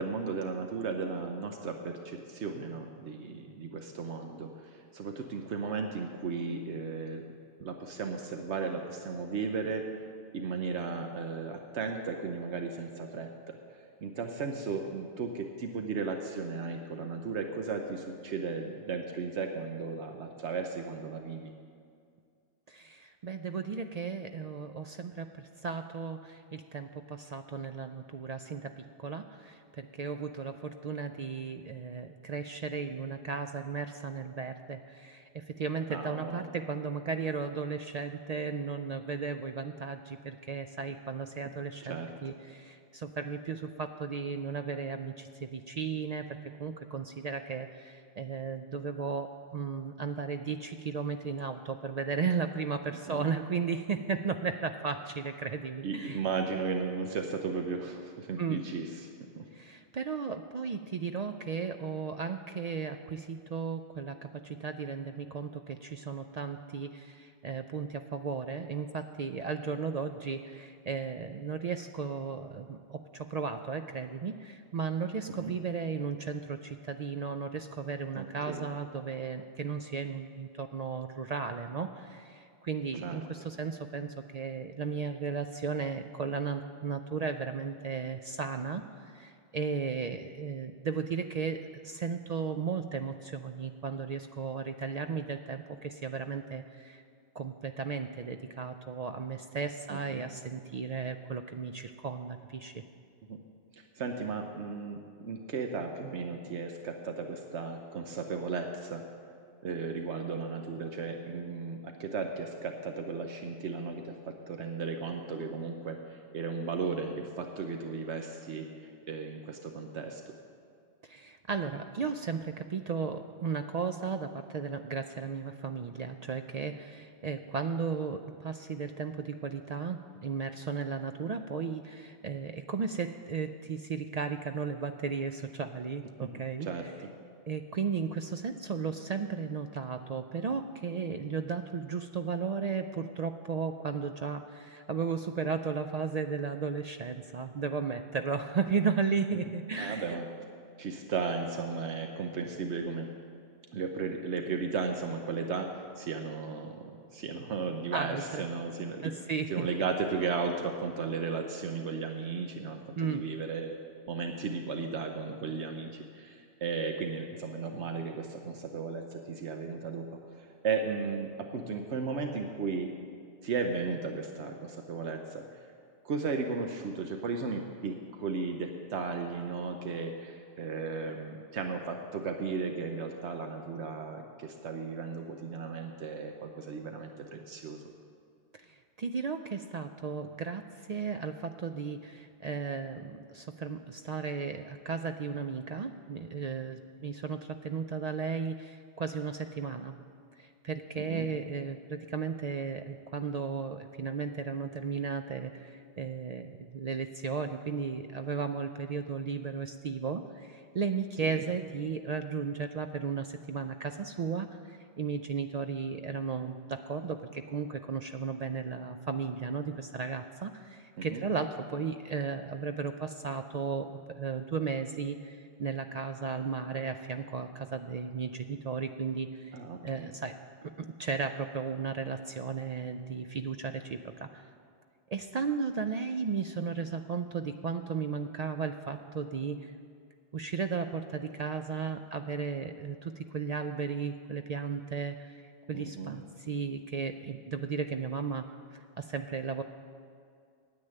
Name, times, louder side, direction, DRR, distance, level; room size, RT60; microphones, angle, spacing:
voice 1, 0.0-7.3 7.6-9.9 10.3-21.5 35.9-36.4 41.9-42.1 53.1-53.3 55.8-59.5 75.4-75.5 78.2-78.6 82.9-83.2 99.9-100.2 103.3-103.4 103.7-109.0 109.6-120.2 136.2-136.3 136.6-136.9 149.5-150.3 150.8-153.1 153.7-159.1 159.5-163.8 164.1-172.9 173.4-175.6 176.0-187.9 201.0-201.3 211.3-211.4 221.0-221.2 229.5-230.1 245.7-246.2, right 5 dB, 80° right, 4 dB, 1.1 m, -35 dB
voice 2, 22.7-56.2 58.4-58.6 59.5-97.0 97.4-102.8 121.0-136.7 137.5-150.2 157.9-158.4 159.0-159.7 163.0-163.2 188.5-199.9 200.4-230.4 230.6-234.5 235.1-239.7 240.3-245.4 245.7-248.4 248.7-249.6, right 5 dB, 60° right, 7 dB, 0.4 m, -35 dB
9.8 x 8.5 x 8.8 m, 2.3 s
omnidirectional pair, 1.1 m